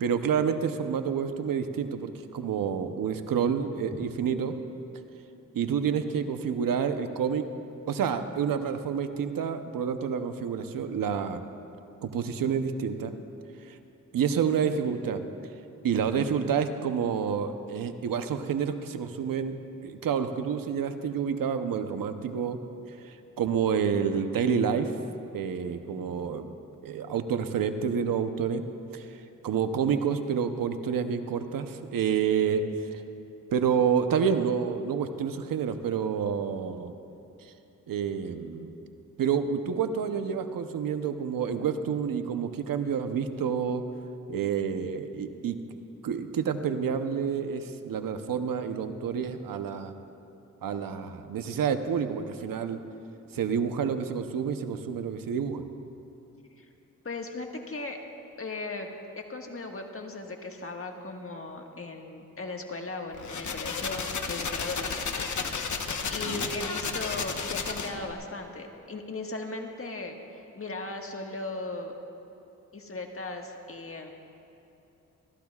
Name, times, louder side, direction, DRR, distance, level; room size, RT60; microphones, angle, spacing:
voice 1, 0.0-4.6 5.5-7.5 7.9-11.4 12.0-13.1 13.6-13.8 14.1-15.2 15.8-22.6 23.0-24.9 25.3-26.5 26.8-28.6 28.9-32.6 32.9-33.0 33.5-36.9 37.4-37.5 37.9-38.7 39.2-43.8 44.3-45.6 46.0-49.9 50.6-52.8 53.3-55.6 66.2-66.5, right 7 dB, 85° right, 8 dB, 0.8 m, -29 dB
voice 2, 57.0-58.0 58.4-58.9 59.2-65.3 65.6-71.9 72.7-74.1, left 2 dB, 40° left, 2 dB, 1.6 m, -37 dB
sound 1, 63.1-68.1, left 5 dB, 60° left, 1.1 m, -33 dB
27.5 x 14.0 x 2.4 m, 2.9 s
cardioid pair, 60°, 33 cm